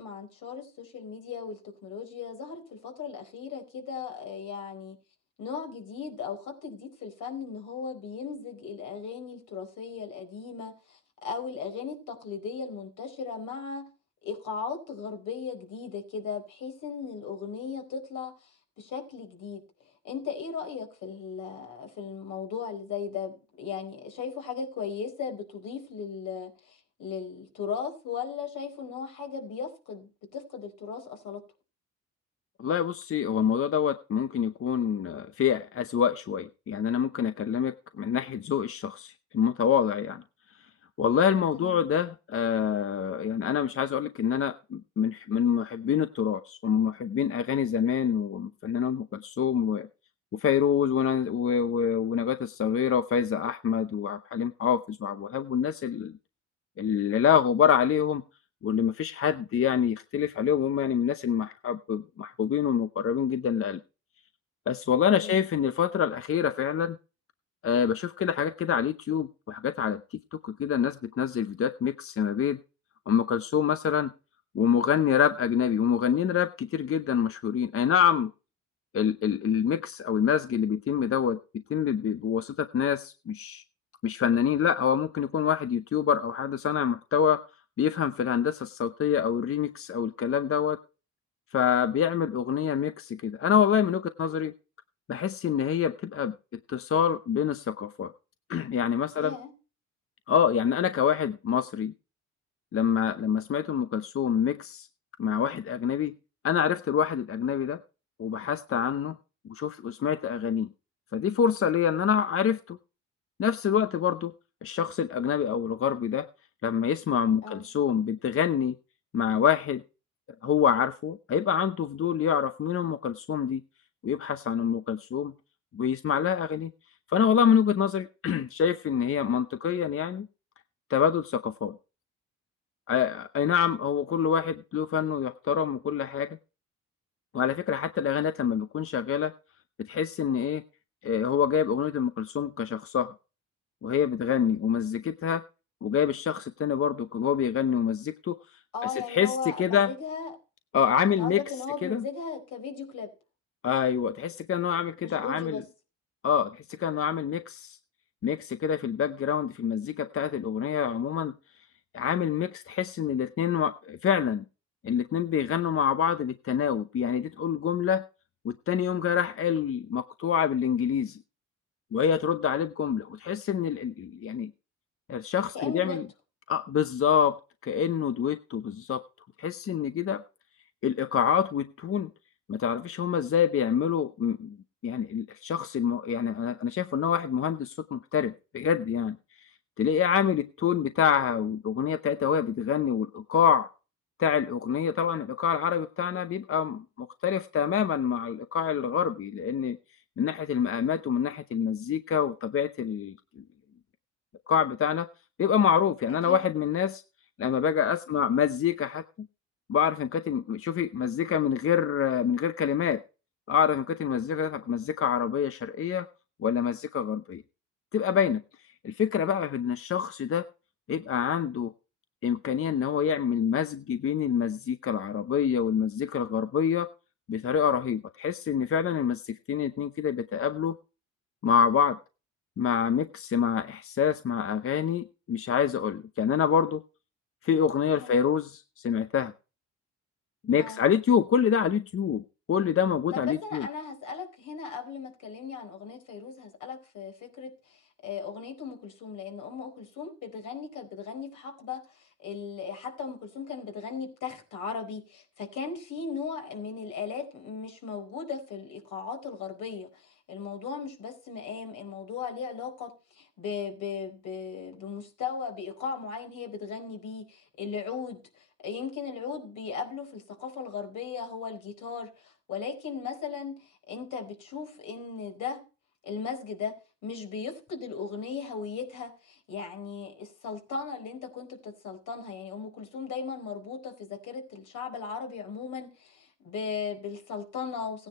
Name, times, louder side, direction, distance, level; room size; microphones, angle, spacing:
voice 1, 0.0-5.0 5.4-13.9 14.2-18.5 18.8-19.6 20.0-31.4 41.5-41.8 65.2-65.5 99.2-99.5 117.4-117.7 148.7-150.3 151.2-153.1 155.0-155.6 175.5-176.0 206.3-206.4 208.1-208.3 237.9-238.2 240.6-240.8 243.1-275.6 276.0-276.8 277.0-288.1, left 6 dB, 80° left, 4.6 m, -37 dB
voice 2, 32.6-40.2 41.0-49.9 50.3-56.1 56.8-58.2 58.6-63.8 64.7-67.0 67.6-72.6 73.1-74.1 74.5-78.3 78.9-81.4 81.7-83.6 84.0-87.4 87.8-90.8 91.5-94.5 95.1-96.3 96.7-98.1 98.5-99.3 100.3-101.9 102.7-104.9 105.2-106.1 106.4-107.8 108.2-109.2 109.5-110.7 111.1-112.8 113.4-114.3 114.6-116.3 116.6-118.8 119.1-119.8 120.4-123.6 124.0-125.3 125.7-126.7 127.1-130.3 130.9-131.8 132.9-136.4 137.3-139.3 139.8-140.6 141.0-143.1 143.8-145.4 145.8-148.4 149.1-149.9 150.7-151.4 151.8-152.0 153.6-155.6 156.2-157.8 158.2-161.3 161.9-164.4 164.8-168.0 168.4-171.2 171.9-174.5 175.1-176.0 176.5-177.4 177.6-179.0 179.4-180.2 180.8-182.1 182.5-184.6 184.8-189.2 189.8-193.7 194.2-199.8 200.2-203.4 204.5-205.1 205.4-207.0 207.4-209.3 209.7-213.0 213.5-216.1 216.4-217.4 217.9-218.4 218.8-220.5 220.9-221.7 222.2-226.9 227.3-230.8 231.4-232.0 232.6-236.8 237.4-239.3 240.4-243.7, left 8 dB, 45° left, 0.8 m, -26 dB
17.0 x 9.8 x 3.2 m
cardioid pair, 90°, 30 cm